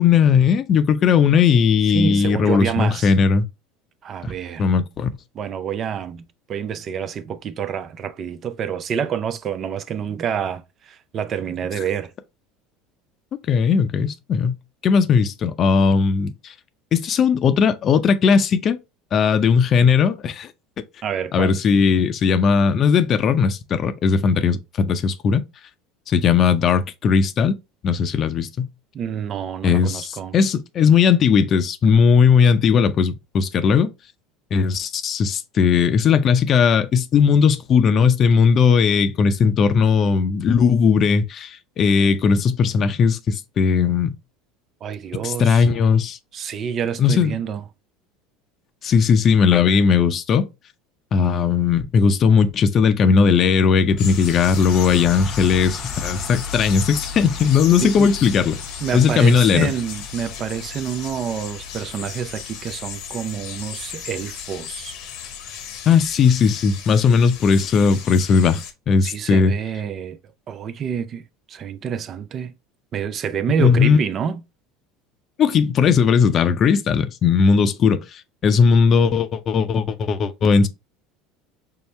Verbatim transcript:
Una, ¿eh? Yo creo que era una Sí, y según yo había revolucionó más. género. A ver, No me acuerdo. bueno, voy a, voy a investigar así poquito ra- rapidito, pero sí la conozco, nomás que nunca la terminé de ver. Ok, ok, está bien. ¿Qué más me he visto? Um, esta es un- otra, otra clásica ah, de un género. A ver, A ver ¿cuál? si se llama. No es de terror, no es de terror, es de fantasía, fantasía oscura. Se llama Dark Crystal. No sé si la has visto. No, no la Es, conozco. es, es muy antigüita, es muy, muy antigua. La puedes buscar luego. Es, este, esa es la clásica, este mundo oscuro, ¿no? Este mundo eh, con este entorno lúgubre, eh, con estos personajes que, este, Ay, Dios. extraños. Sí, ya la No estoy sé, viendo. sí, sí, sí, me la vi y me gustó. Um, me gustó mucho este del camino del héroe que tiene que llegar, luego hay ángeles, está, está extraño, está extraño, no, no sé cómo Sí, explicarlo. me Es el camino del héroe. aparecen, me aparecen unos personajes aquí que son como unos elfos. Ah, sí, sí, sí, más o menos por eso, por eso va. Sí se Este, ve, oye, que- se ve interesante. Me- se ve medio creepy, ujú. ¿no? Poqui- Por eso, por eso, Dark Crystal es un mundo oscuro. Es un mundo en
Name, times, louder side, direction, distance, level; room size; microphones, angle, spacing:
voice 1, 0.0-3.4 4.6-5.1 13.5-16.5 16.9-18.8 19.1-20.5 21.3-25.4 26.1-27.5 27.8-28.7 29.6-33.9 34.5-44.2 45.2-46.2 47.0-47.3 48.8-50.5 51.1-58.6 58.9-59.7 65.9-69.5 73.6-74.0 75.4-80.7, left 6 dB, 45° left, 0.6 m, -17 dB
voice 2, 1.9-3.1 4.0-4.7 5.3-12.1 21.0-21.6 28.9-30.4 44.8-45.7 46.3-47.6 57.8-58.1 58.8-65.0 69.0-70.2 70.5-72.5 72.9-74.4, right 7 dB, 40° right, 0.5 m, -27 dB
sound 1, 53.8-65.5, left 3 dB, 15° left, 0.7 m, -37 dB
sound 2, 54.0-68.7, left 8 dB, 65° left, 0.9 m, -36 dB
5.5 x 2.1 x 3.2 m
hypercardioid pair, 80°, 0 cm